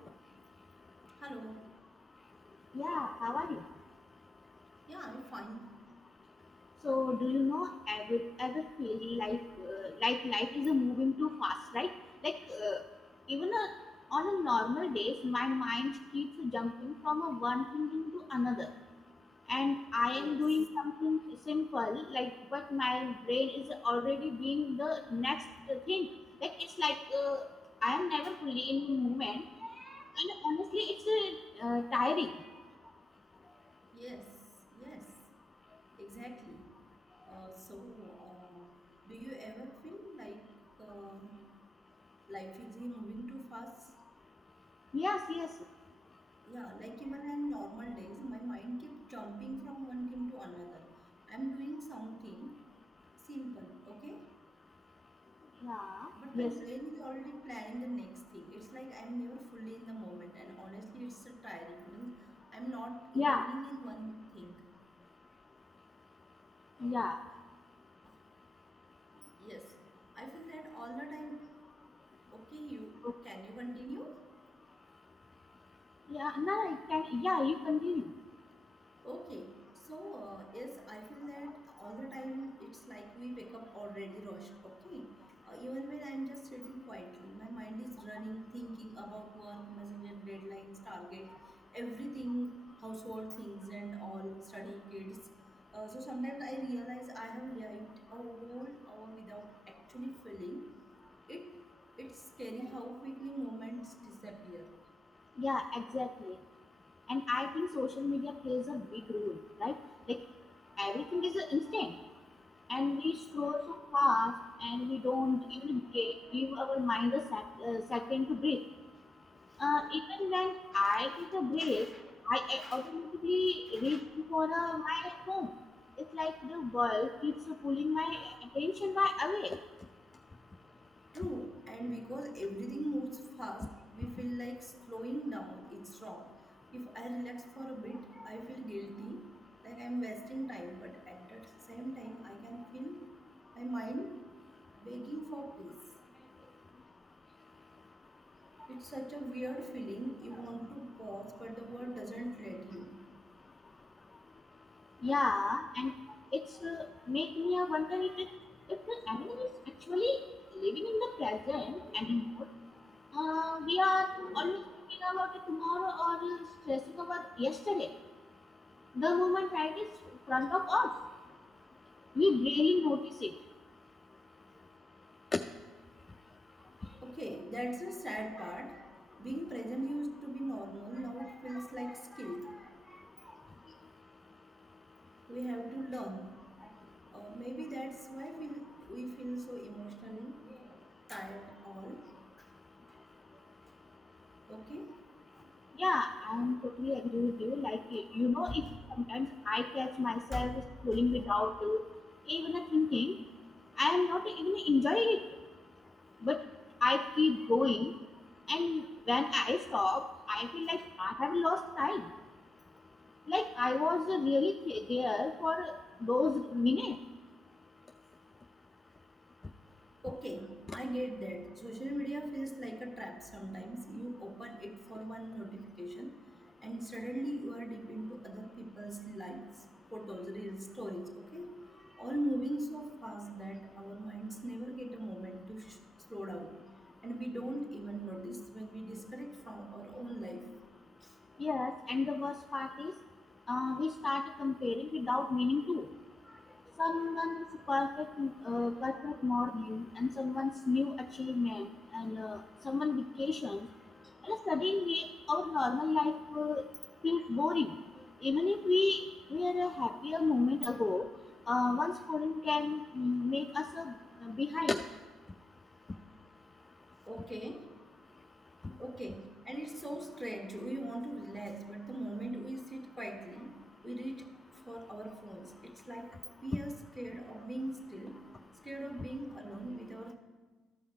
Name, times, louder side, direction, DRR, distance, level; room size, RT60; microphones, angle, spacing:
voice 1, 1.2-1.6 4.9-5.8 20.1-20.4 29.3-30.1 32.3-32.6 33.5-33.6 33.9-34.4 34.7-35.1 36.0-36.8 37.3-38.7 39.0-40.5 40.8-41.5 42.3-43.8 46.5-50.9 51.3-52.6 53.3-54.3 56.1-62.2 62.5-64.6 69.1-69.8 70.1-71.5 72.3-73.0 73.2-74.2 79.0-85.1 85.5-92.5 92.8-95.2 95.7-100.7 101.0-101.5 102.0-104.7 110.7-111.3 111.7-111.9 113.4-113.8 115.3-116.3 119.6-119.7 120.7-120.8 121.5-122.0 122.5-122.9 123.7-124.0 124.5-124.8 128.1-128.4 131.1-136.3 136.7-139.3 139.6-143.0 143.5-144.3 144.7-145.8 146.1-146.5 148.6-153.0 155.1-155.2 156.1-156.2 156.9-157.1 158.0-158.2 159.1-159.3 159.9-160.0 161.7-162.0 162.7-162.9 164.2-164.7 168.8-168.9 176.6-183.4 185.3-190.8 191.1-192.1 192.4-192.5 192.9-193.0 193.3-193.4 194.5-194.9 195.3-195.5 196.5-196.6 197.8-198.6 200.3-200.5 201.1-201.2 205.8-205.9 220.0-226.1 226.6-229.5 229.9-235.8 236.1-236.6 237.0-240.5 241.0-241.1 246.2-246.7 248.3-248.7 253.9-254.1 258.0-258.1 260.6-260.8 267.1-267.7 268.8-273.6 273.8-274.3 274.7-276.1 276.4-278.2 278.6-280.1, right 1 dB, 5° right, 3 dB, 1.5 m, -43 dB
voice 2, 2.8-3.6 6.8-11.9 12.2-12.8 13.3-13.7 14.1-18.1 18.3-18.7 19.5-21.2 21.5-25.4 25.7-26.1 26.4-26.5 26.8-27.4 27.8-29.4 30.2-31.3 31.6-32.3 44.9-45.5 55.6-56.1 56.3-56.5 63.2-63.4 66.8-67.2 76.1-78.0 105.4-106.3 107.1-109.3 109.6-109.7 110.1-110.2 110.8-111.9 112.7-114.3 114.6-118.6 119.6-121.8 122.3-124.0 124.3-125.5 126.1-127.3 127.6-129.6 155.0-155.9 156.3-158.1 158.9-159.5 159.9-160.2 160.6-162.2 163.1-164.6 164.9-166.4 166.7-167.9 169.0-169.9 170.3-170.9 172.2-173.3 175.3-175.4 195.8-198.6 199.1-200.5 200.8-201.8 202.3-203.1 203.8-205.2 206.2-206.4 206.8-207.9 208.5-212.0 213.3-215.8 216.0-217.0 241.4-242.9 243.5-245.9 246.8-247.4 247.7-251.7 251.9-252.4 252.7-253.6 254.3-256.6 257.0-257.7 258.2-259.0 259.3-261.0 261.5-263.9 264.2-264.8, left 3 dB, 25° left, 5 dB, 0.4 m, -32 dB
13.5 x 5.5 x 4.5 m, 1.3 s
cardioid pair, 80°, 0 cm